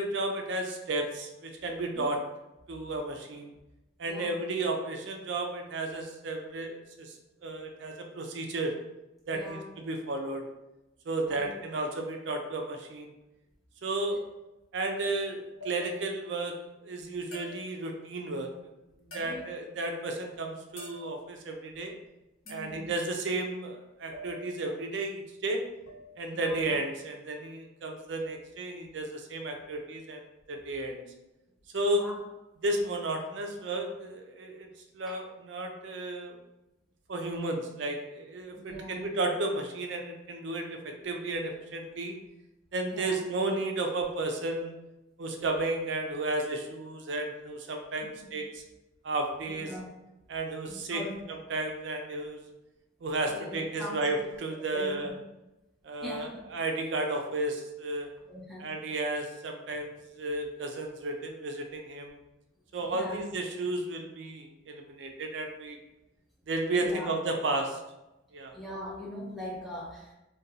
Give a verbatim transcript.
The job it has steps which can be taught to a machine, and Yeah. every operation job it has a separate sys- uh, it has a procedure that needs Yeah. to be followed. So that can also be taught to a machine. So and uh, clerical work is usually routine work. That uh, that person comes to office every day and he does the same activities every day each day, and the day ends, and then he comes the next day, he does the same activities, and the day ends. So this monotonous work, uh, it- it's lo- not uh, for humans. Like if it can be taught to a machine and it can do it effectively and efficiently, then there's no need of a person who's coming and who has issues and who sometimes takes half days Yeah. and who's sick sometimes and who's who has to take his wife to the uh, Yeah. I D card office, uh, and he has sometimes uh, cousins visi- visiting him. So all these Yes. issues will be eliminated, and we there'll be a thing Yeah. of the past. Yeah. Yeah. You know, like uh,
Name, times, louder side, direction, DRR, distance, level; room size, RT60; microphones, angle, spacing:
voice 1, 0.0-2.2 2.7-3.5 4.0-7.1 7.4-8.7 9.3-9.6 9.9-10.5 11.1-13.1 13.8-14.2 14.7-16.5 16.8-18.5 19.0-21.9 22.5-25.6 26.2-30.2 30.5-31.0 31.7-32.1 32.6-36.4 37.1-42.2 42.7-44.7 45.2-48.6 49.0-49.7 50.3-51.0 51.5-52.4 53.0-55.1 55.8-58.1 58.6-62.2 62.7-65.8 66.5-67.8 68.3-68.5, right 2 dB, 65° right, 3 dB, 0.4 m, -33 dB
voice 2, 9.3-9.6 11.3-11.5 19.1-19.4 22.5-22.9 26.3-26.6 31.9-32.2 35.1-35.2 38.6-39.0 42.8-43.2 48.0-48.3 49.5-49.9 50.7-51.2 53.3-54.2 54.5-54.9 56.0-56.4 58.3-58.7 62.9-63.2 66.7-67.1 68.5-70.1, left 1 dB, ahead, -5 dB, 0.6 m, -41 dB
sound 1, 15.6-16.2 17.3-17.9 19.1-19.7 20.8-21.3 22.5-22.8 24.1-24.8 25.9-26.2, left 2 dB, 85° left, 1.1 m, -46 dB
2.6 x 2.2 x 3.8 m, 0.96 s
head